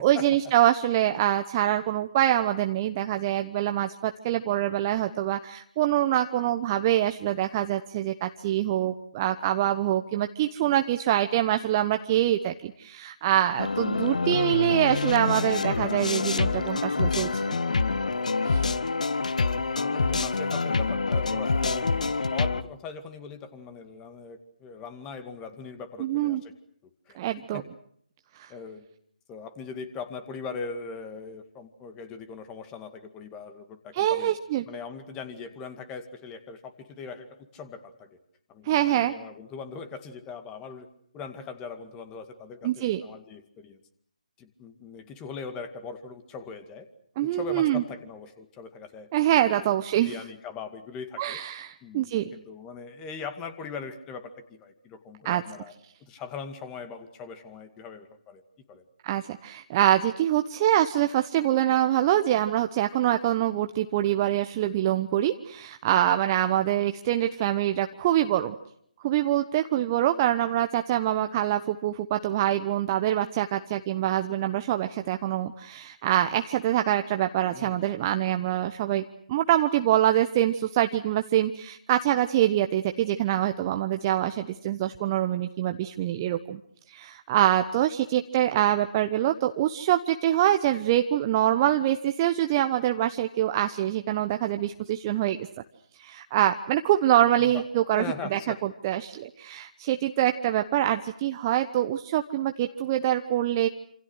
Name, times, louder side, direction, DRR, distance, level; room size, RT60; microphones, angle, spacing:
voice 1, 0.0-17.6 18.4-18.7 26.0-26.4 27.1-27.6 28.4-28.5 33.9-34.6 38.6-39.1 42.6-43.0 47.2-47.8 49.1-50.2 51.2-52.3 55.2-55.4 59.0-68.5 69.0-86.6 86.9-95.5 96.0-98.0 98.3-103.7, right 12 dB, 25° right, 7 dB, 1.0 m, -25 dB
sound 1, 13.6-22.6, left 4 dB, 60° left, 1.4 m, -26 dB
voice 2, 18.5-18.8 19.8-26.5 27.1-27.6 28.5-28.9 29.3-34.4 34.6-37.3 37.5-38.1 38.5-40.9 41.1-43.8 44.4-46.9 47.2-49.1 49.4-51.4 51.8-55.7 56.0-58.4 58.7-58.8 77.5-77.8 97.4-97.6 97.9-98.7, left 5 dB, 15° left, 9 dB, 2.2 m, -40 dB
28.0 x 27.5 x 6.4 m, 0.66 s
figure-of-eight pair, 145°, 4 cm